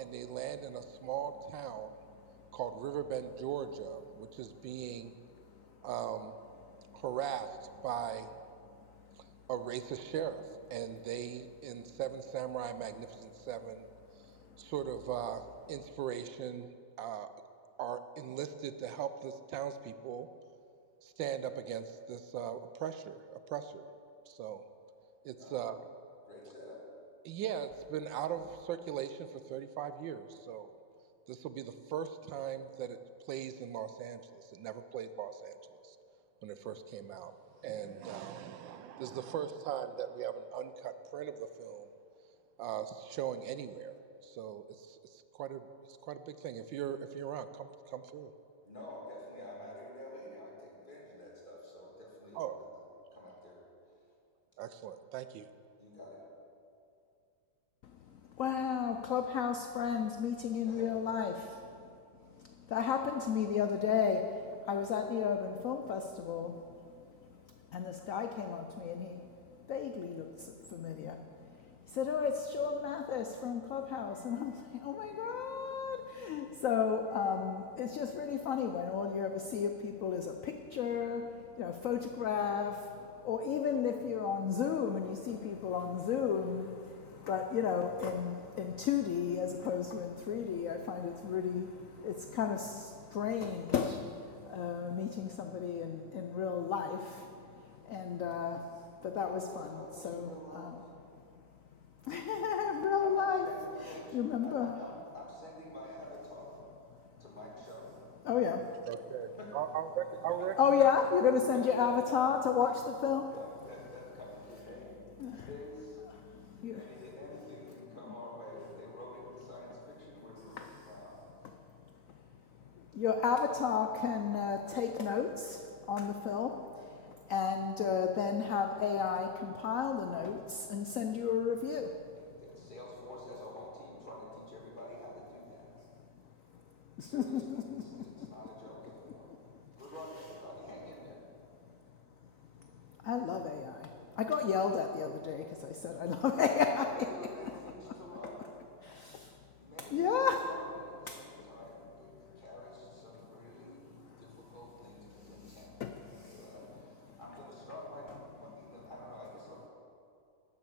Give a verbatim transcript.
and they land in a small town called Riverbend, Georgia, which is being um, harassed by a racist sheriff. And they, in Seven Samurai, Magnificent Seven, sort of uh, inspiration, uh, are enlisted to help the townspeople stand up against this uh, oppressor. oppressor. So it's, uh, yeah, it's been out of circulation for thirty-five years. So this will be the first time that it plays in Los Angeles. It never played Los Angeles when it first came out. And um, this is the first time that we have an uncut print of the film uh, showing anywhere. So it's it's quite a it's quite a big thing. If you're if you're around, come come through. No, definitely. I'm out here in L A now. I take advantage of that stuff. So definitely oh. come out there. Excellent. Thank you. You got it. Wow, Clubhouse friends meeting in real life. That happened to me the other day. I was at the Urban Film Festival, and this guy came up to me, and he vaguely looked familiar. He said, "Oh, it's Sean Mathis from Clubhouse," and I was like, "Oh my God!" So um, it's just really funny when all you ever see of people is a picture, you know, photograph, or even if you're on Zoom and you see people on Zoom. But you know, in, in two D as opposed to in three D, I find it's really, it's kind of strange uh, meeting somebody in, in real life, and uh, but that was fun. So um, real life. Do you remember? I'm sending my avatar to Mike's show. Oh yeah. Okay. I'll, I'll rec- I'll rec- oh yeah, you're going to send your avatar to watch the film. Yeah. Your avatar can uh, take notes on the film and uh, then have A I compile the notes and send you a review. Salesforce has a whole team trying to teach everybody how to do that. It's, it's not a joke. We're running everybody hang in there. I love A I. I got yelled at the other day because I said I love A I. Yeah.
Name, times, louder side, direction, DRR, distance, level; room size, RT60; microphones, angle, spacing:
voice 1, 0.0-1.9 2.5-5.1 5.8-6.4 6.9-8.3 9.5-10.4 10.7-13.9 14.6-16.7 17.0-17.3 17.8-20.3 21.0-23.9 24.3-24.6 25.2-25.8 27.2-30.7 31.3-33.0 33.2-35.6 35.8-36.0 36.4-37.3 37.6-41.9 42.6-45.7 46.0-48.3 52.3-52.6 54.6-55.5 108.9-110.5 111.2-111.3, right 9 dB, 90° right, 12 dB, 1.4 m, -39 dB
voice 2, 5.5-5.9 6.7-7.0 8.7-9.4 14.2-14.7 57.8-100.8 101.1-101.2 102.0-103.5 103.8-104.7 108.2-108.9 110.6-113.3 115.2-115.5 116.2-116.9 120.5-120.9 121.7-132.4 136.1-138.3 139.3-139.8 141.7-141.8 142.2-147.1 148.8-149.4 149.8-150.5 151.1-151.2 152.1-152.2 153.5-153.6 154.2-154.4 155.1-156.6 157.1-157.2, left 7 dB, 65° left, 6 dB, 0.8 m, -34 dB
voice 3, 26.2-26.8 48.6-52.8 53.1-53.6 53.9-54.0 55.8-56.2 60.6-60.9 99.2-100.8 102.0-102.1 103.0-106.5 107.2-107.9 109.4-109.5 110.3-110.5 111.5-112.0 113.2-116.0 116.5-121.5 126.7-126.8 132.2-135.7 137.0-139.3 139.8-141.2 146.8-148.5 149.6-159.7, left 1 dB, 25° left, -4 dB, 2.8 m, -48 dB
12.0 x 9.4 x 7.2 m, 2.5 s
omnidirectional pair, 2.0 m